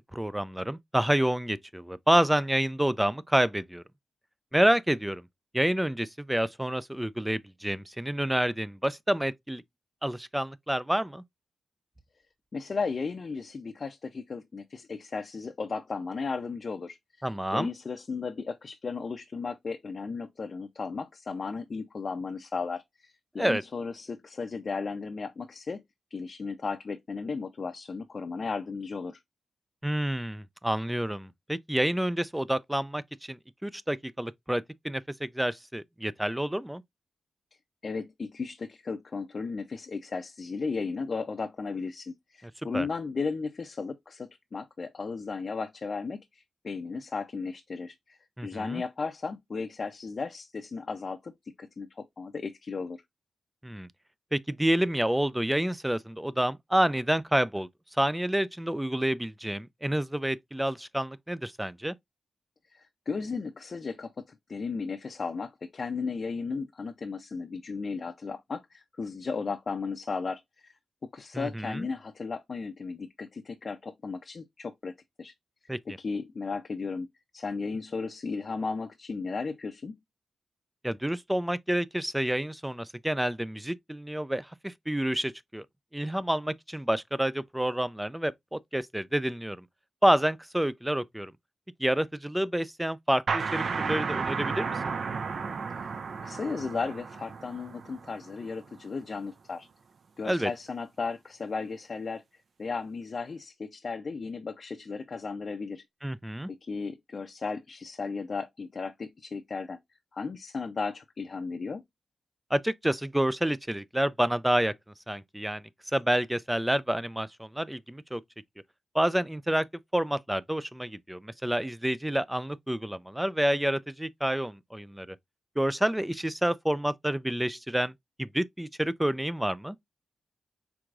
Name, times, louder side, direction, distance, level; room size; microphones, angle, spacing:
voice 1, 0.1-3.8 4.5-5.2 5.5-9.6 10.0-11.2 17.2-17.7 23.4-23.6 29.8-36.8 42.7-42.9 48.4-48.8 53.6-53.9 54.3-57.7 58.0-61.9 71.3-71.9 75.7-76.0 80.8-85.7 85.9-89.6 90.0-91.3 91.8-94.8 100.2-100.5 106.0-106.5 112.5-114.7 115.1-115.6 115.9-118.2 118.9-119.7 119.9-125.2 125.6-127.9 128.2-129.8, right 1 dB, 5° right, 0.3 m, -28 dB
voice 2, 12.5-17.0 17.5-25.8 26.1-29.2 37.8-51.3 51.6-53.0 62.7-70.4 71.1-74.9 75.2-75.3 76.0-77.1 77.3-80.0 96.2-99.7 100.2-102.2 102.6-105.8 106.5-109.8 110.1-111.8, left 4 dB, 50° left, 0.5 m, -35 dB
sound 1, 93.3-98.7, right 5 dB, 65° right, 0.5 m, -33 dB
4.7 x 3.4 x 2.4 m
cardioid pair, 85°, 0 cm